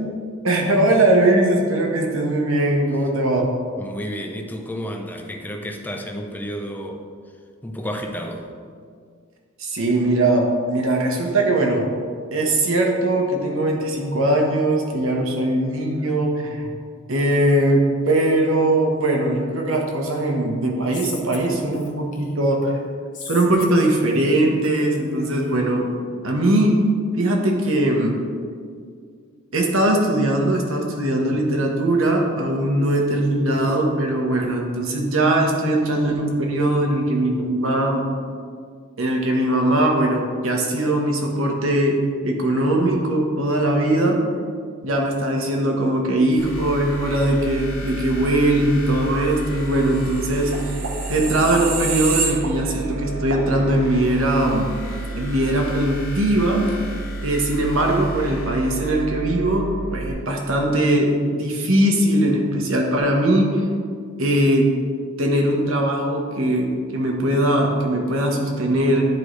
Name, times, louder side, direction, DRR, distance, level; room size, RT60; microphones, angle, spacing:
voice 1, 0.4-3.5 9.6-11.9 12.3-16.7 17.1-22.7 23.2-25.9 26.2-26.7 27.2-28.1 29.5-38.0 39.0-42.0 42.2-44.2 44.8-50.8 51.1-54.7 55.2-56.6 57.2-59.6 59.9-63.6 64.2-64.7 65.2-69.1, right 1 dB, 65° right, 0 dB, 1.1 m, -20 dB
voice 2, 3.8-7.0 7.6-8.5, equal, 10° left, 3 dB, 0.5 m, -31 dB
Female speech woman speaking, 20.9-22.6 23.1-25.6, left 3 dB, 35° left, 0.8 m, -37 dB
sound 1, 46.4-60.1, right 2 dB, 80° left, 1.1 m, -31 dB
sound 2, 50.0-52.9 53.3-53.5, right 4 dB, 85° right, 1.0 m, -28 dB
10.5 x 4.8 x 3.2 m, 2.1 s
head